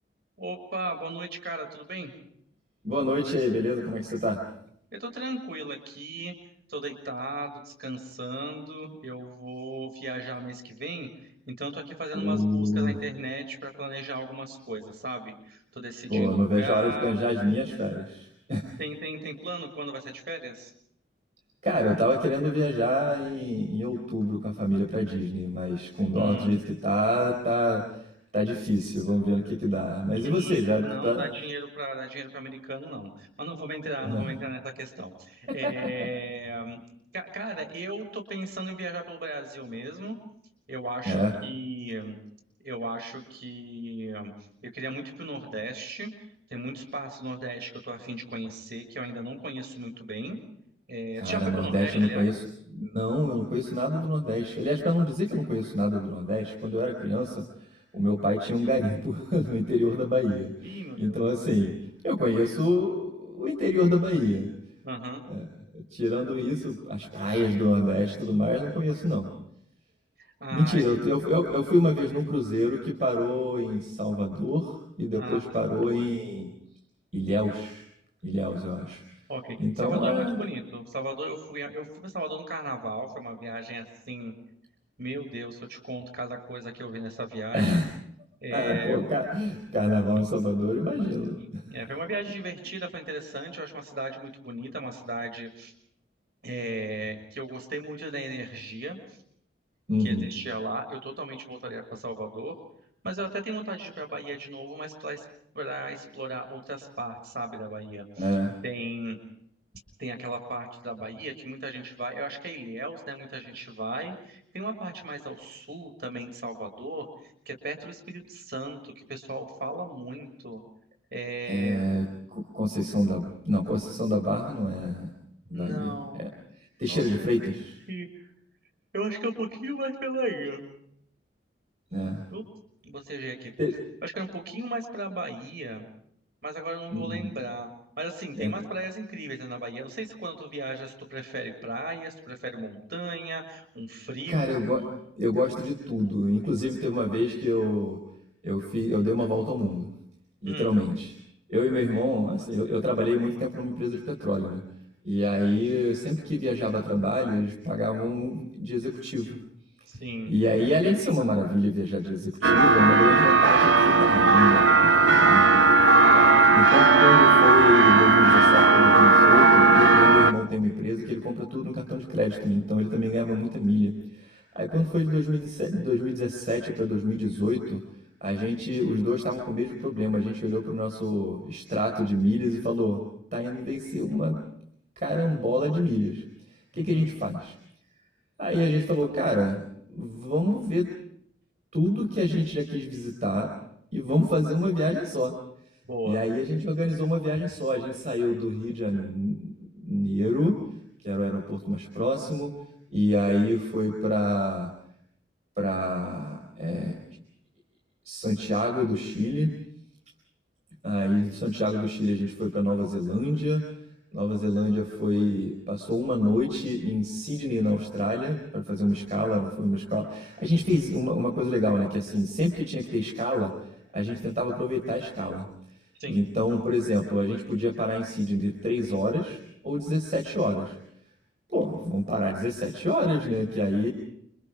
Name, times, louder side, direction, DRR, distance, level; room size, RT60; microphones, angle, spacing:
voice 1, 0.4-2.1 4.9-6.3 6.7-17.2 18.8-20.7 26.1-26.6 30.2-36.8 37.1-40.2 40.7-42.2 42.6-44.3 44.6-46.1 46.5-50.4 50.9-52.3 60.6-61.2 64.8-65.2 70.2-70.9 75.1-75.7 79.3-79.6 79.8-84.3 85.0-87.8 88.4-89.0 91.7-95.7 96.4-99.2 100.0-102.5 103.0-105.2 105.5-108.4 108.6-109.2 110.0-120.6 121.1-121.8 125.5-126.2 126.9-127.5 127.9-128.1 128.9-130.6 132.3-132.4 132.8-133.5 134.0-135.9 136.4-137.7 138.0-144.5 150.4-150.7 159.9-160.3 166.1-166.6 186.7-187.1 195.9-196.2 220.5-220.8 226.0-226.2, right 1 dB, 55° right, 7 dB, 6.1 m, -36 dB
voice 2, 2.8-4.4 12.1-12.9 16.1-18.7 21.6-28.1 28.3-31.2 34.0-34.3 35.6-35.7 41.0-41.3 51.1-52.4 52.7-57.4 57.9-61.7 62.0-64.5 65.3-65.5 65.7-69.3 70.5-76.5 77.1-77.8 78.2-79.0 79.6-80.4 87.5-87.8 88.5-91.6 99.9-100.3 108.2-108.6 121.5-122.0 122.3-125.1 125.5-125.9 126.2-126.3 126.8-127.7 131.9-132.2 133.6-133.7 136.9-137.3 138.4-138.5 144.3-144.8 145.2-148.0 148.4-149.9 150.4-151.1 151.5-154.6 155.0-159.4 160.3-165.7 166.5-177.8 178.2-183.0 183.3-184.4 185.0-186.2 186.7-187.5 188.4-189.6 189.9-190.8 191.7-193.5 193.9-195.3 196.1-200.5 201.0-202.5 202.9-204.7 205.6-206.9 208.0-209.5 210.8-213.6 214.1-225.5 226.1-229.4 229.6-230.8 231.5-233.9, left 1 dB, 35° right, 1 dB, 4.9 m, -27 dB
sound 1, 162.4-170.3, right 3 dB, 80° right, 1.0 m, -16 dB
30.0 x 29.5 x 3.6 m, 0.68 s
head